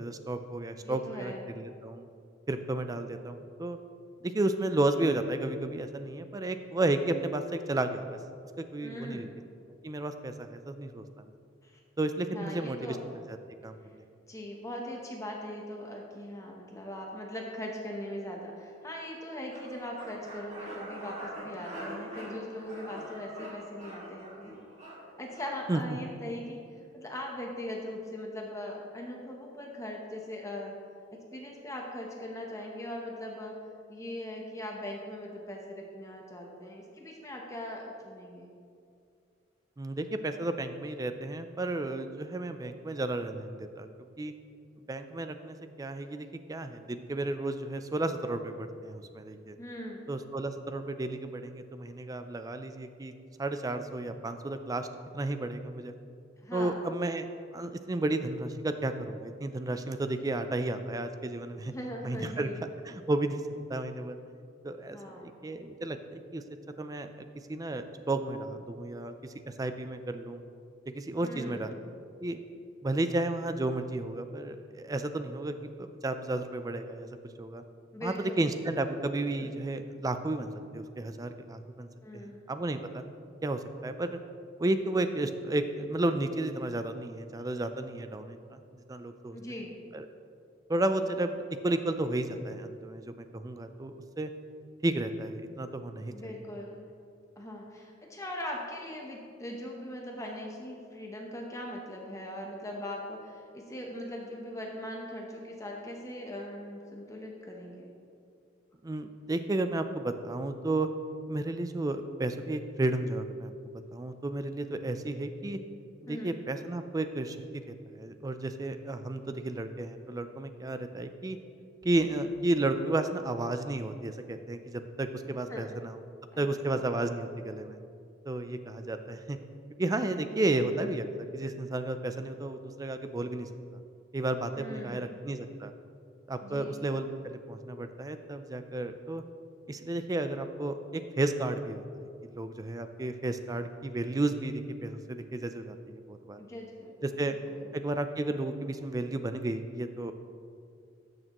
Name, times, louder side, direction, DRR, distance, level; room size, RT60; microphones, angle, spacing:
voice 1, 0.0-2.1 2.5-3.8 4.2-8.2 8.6-9.3 9.8-11.2 12.0-13.4 13.6-13.7 25.7-26.0 39.8-43.9 44.2-44.3 44.9-49.6 50.1-53.1 53.4-54.9 55.1-55.9 56.5-57.3 57.5-61.7 62.0-62.5 62.8-64.2 64.6-66.4 66.8-69.3 69.6-70.4 70.9-71.7 72.2-72.4 72.8-77.1 77.4-77.6 78.0-80.5 80.7-81.9 82.1-83.0 83.4-84.2 84.6-88.6 88.9-89.4 89.9-90.1 90.7-91.4 91.6-94.3 94.8-96.3 108.8-110.9 111.3-113.5 113.9-115.6 116.0-117.4 117.7-121.4 121.8-126.0 126.4-127.8 128.3-129.4 129.8-131.1 131.3-133.5 134.1-135.7 136.3-139.2 139.7-141.8 142.3-146.4 147.0-147.4 147.7-150.1, right 2 dB, 20° right, 9 dB, 0.4 m, -32 dB
voice 2, 0.8-1.4 8.8-9.3 11.6-11.8 12.3-13.0 14.3-24.6 25.2-30.7 31.1-33.6 33.9-38.5 49.6-50.0 56.4-56.8 61.7-62.6 64.9-65.5 71.2-71.8 77.9-78.4 79.4-79.5 82.0-82.4 89.3-89.7 96.1-96.9 97.4-107.9 116.1-116.4 125.5-125.7 126.3-126.5 126.7-126.8 130.4-130.6 134.5-135.2 136.4-136.7 146.4-147.0 147.3-147.7, left 1 dB, 15° left, 0 dB, 0.8 m, -40 dB
sound 1, 19.5-25.5, right 1 dB, 35° right, 2.2 m, -43 dB
12.5 x 6.6 x 3.0 m, 2.3 s
head